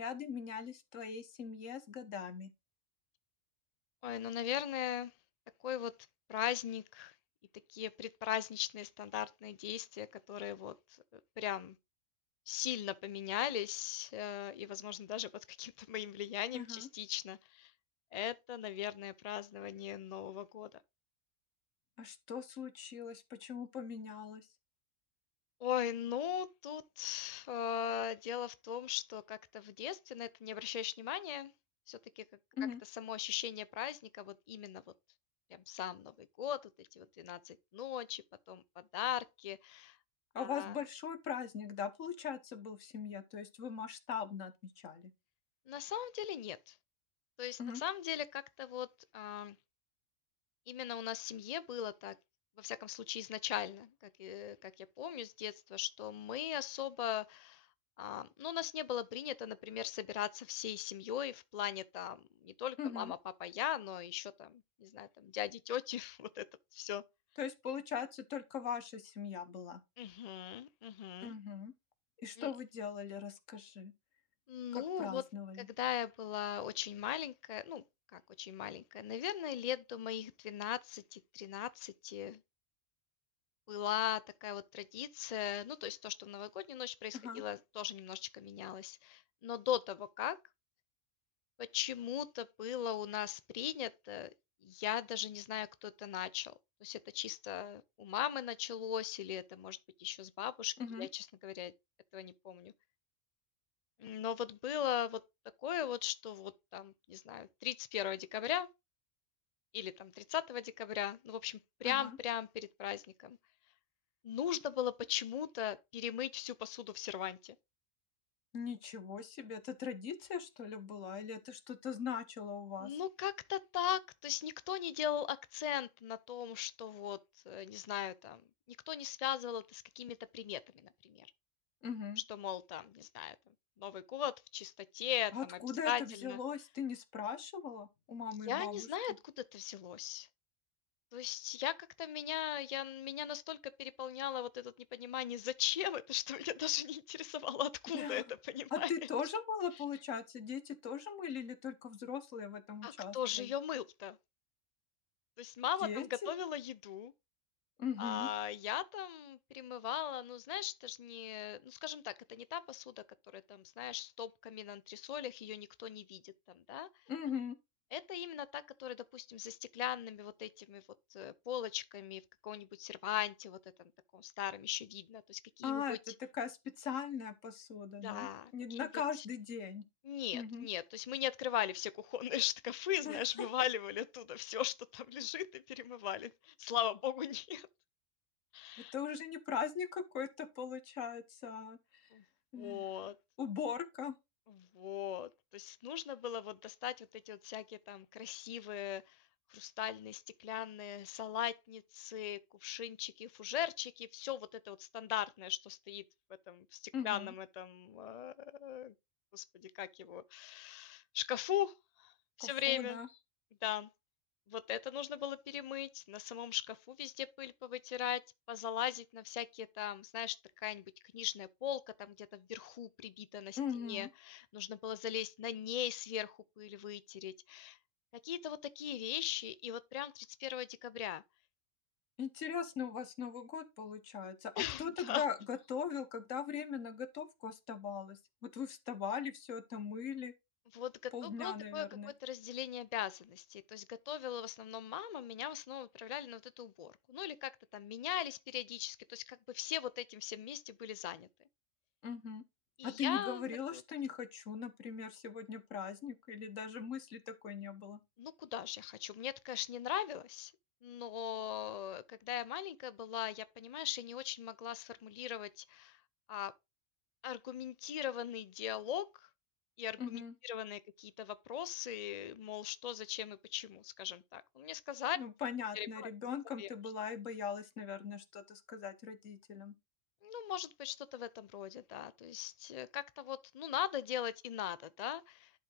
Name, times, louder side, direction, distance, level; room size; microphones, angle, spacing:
voice 1, 0.0-2.5 16.5-16.9 22.0-24.5 32.6-32.8 40.3-45.1 47.6-47.8 62.8-63.1 67.4-69.8 71.2-71.7 72.2-73.9 74.7-75.7 87.1-87.4 100.8-101.1 111.8-112.2 118.5-122.9 131.8-132.2 135.3-138.9 147.9-148.2 148.7-153.5 155.8-156.3 157.8-158.3 167.1-167.6 175.6-176.0 176.3-179.8 180.3-180.7 183.0-183.2 188.8-191.8 192.5-192.8 193.4-194.2 206.9-207.3 212.4-213.1 223.6-224.1 232.2-240.3 241.1-242.1 252.0-252.4 252.8-258.0 270.0-270.3 275.2-279.7, left 7 dB, 80° left, 1.4 m, -40 dB
voice 2, 4.0-5.1 5.6-5.9 6.3-7.1 7.7-11.0 11.4-11.8 12.5-17.7 18.1-20.7 25.6-31.5 31.9-32.2 32.9-34.8 35.5-38.2 38.5-38.6 38.9-40.0 40.4-40.7 45.7-46.7 47.4-48.9 49.1-49.6 50.7-52.2 52.6-57.7 58.0-66.4 66.7-67.0 70.0-71.3 72.4-72.5 74.5-75.2 75.6-77.8 78.1-82.4 83.7-90.4 91.6-94.3 94.6-96.5 96.8-101.7 102.1-102.7 104.0-105.2 105.6-108.7 109.7-113.4 114.2-117.6 122.8-127.2 127.5-128.4 128.7-131.3 132.3-133.4 133.8-136.4 138.5-140.3 141.1-148.9 152.8-154.2 155.4-157.1 158.0-162.9 163.3-166.9 167.9-170.8 171.1-176.1 178.0-179.3 180.0-187.7 188.5-188.9 192.1-192.2 192.6-193.2 194.5-199.2 199.5-206.0 206.5-208.9 209.3-211.7 212.0-212.1 212.4-213.0 213.6-213.9 214.5-218.2 218.5-220.8 221.1-227.8 228.2-231.2 234.6-235.2 240.7-251.3 252.8-253.8 258.2-260.5 260.8-266.0 266.3-266.5 267.2-269.3 269.8-275.2 275.7-276.1 276.6-276.7 280.2-285.5, left 11 dB, 60° left, 0.4 m, -39 dB
11.0 x 4.7 x 3.7 m
omnidirectional pair, 1.3 m